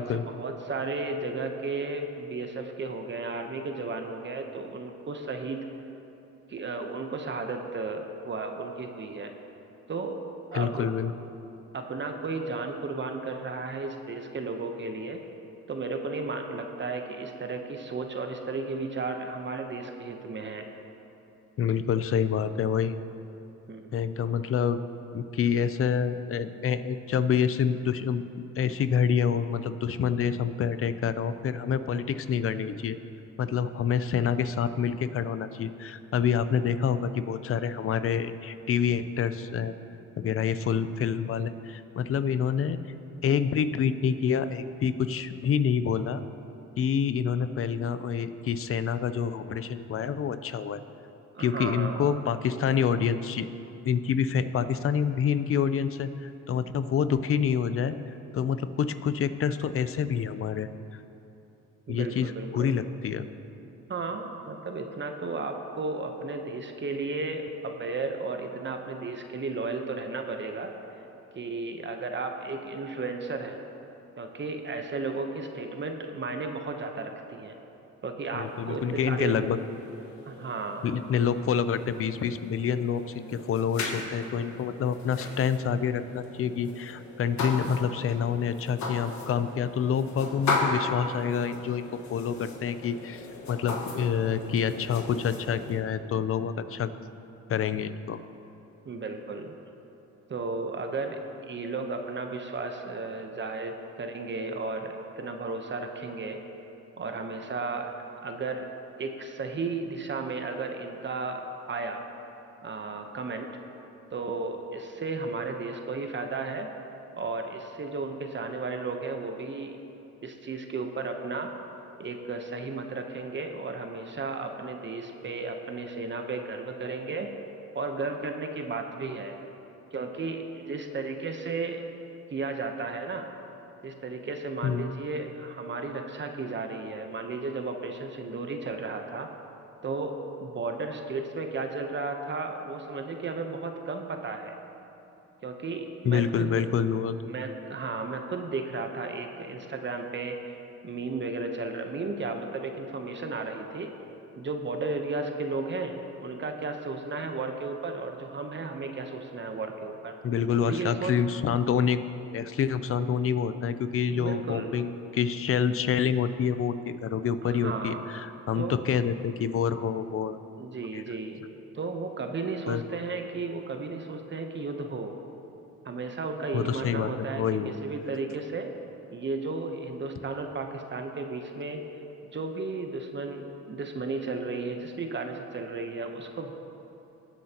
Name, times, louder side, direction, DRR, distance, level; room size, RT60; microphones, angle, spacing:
voice 1, 0.0-5.7 6.5-9.3 9.9-10.2 10.5-10.9 11.7-15.2 15.7-20.7 23.7-23.9 51.3-52.0 61.9-62.7 63.9-70.7 71.3-73.6 74.2-77.5 78.0-79.5 80.3-80.8 98.9-99.6 100.3-106.4 107.0-107.9 108.2-108.7 109.0-112.0 112.6-113.5 114.1-116.7 117.2-119.8 120.2-121.5 122.0-127.3 127.7-129.3 129.9-131.9 132.3-133.3 133.8-139.3 139.8-144.5 145.4-146.6 147.3-150.6 150.8-153.9 154.4-160.1 160.7-161.2 164.1-164.7 167.4-168.0 168.5-168.8 170.6-171.5 171.7-175.2 175.8-178.7 179.1-182.0 182.3-186.5, right 3 dB, 40° right, 5 dB, 0.9 m, -34 dB
voice 2, 10.5-11.1 21.6-22.9 23.9-24.8 25.1-33.0 33.4-39.7 40.2-42.8 43.2-46.2 46.8-50.8 51.4-53.5 53.9-60.7 61.9-63.3 78.3-79.6 80.8-96.9 97.5-98.2 134.6-134.8 146.0-147.2 160.2-162.0 162.3-170.4 170.9-171.0 172.7-172.8 176.5-177.7, left 7 dB, 50° left, 13 dB, 0.5 m, -27 dB
sound 1, 78.4-95.8, left 3 dB, 65° left, 1.5 m, -37 dB
18.5 x 7.8 x 2.9 m, 2.9 s
cardioid pair, 90°, 30 cm